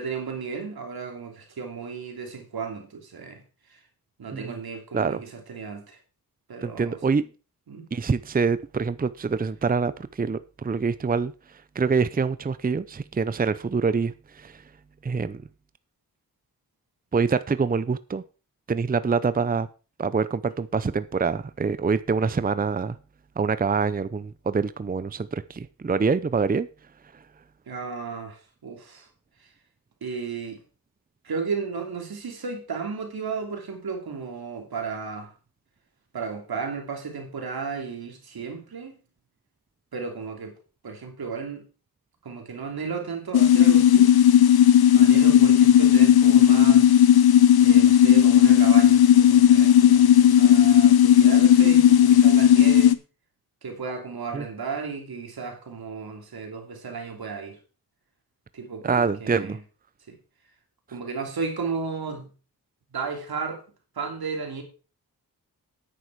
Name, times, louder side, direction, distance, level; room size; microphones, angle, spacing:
voice 1, 0.0-3.4 3.7-3.8 4.2-6.0 6.5-7.3 7.7-7.9 27.7-29.1 29.4-29.5 30.0-30.6 31.2-35.3 36.1-38.9 39.9-40.6 40.8-41.6 42.2-44.1 44.9-47.0 47.6-53.0 53.6-57.6 58.5-59.6 60.1-60.2 60.9-62.3 62.9-63.6 63.9-64.6, right 5 dB, 85° right, 2.9 m, -34 dB
voice 2, 6.6-7.2 7.9-11.3 11.7-14.6 15.0-15.4 17.1-18.2 18.7-19.7 20.0-23.0 23.4-26.7 54.3-54.5 58.8-59.6, right 5 dB, 25° right, 0.6 m, -25 dB
sound 1, 43.3-52.9, left 10 dB, 85° left, 0.8 m, -15 dB
9.9 x 9.3 x 4.7 m
wide cardioid pair, 80°, 36 cm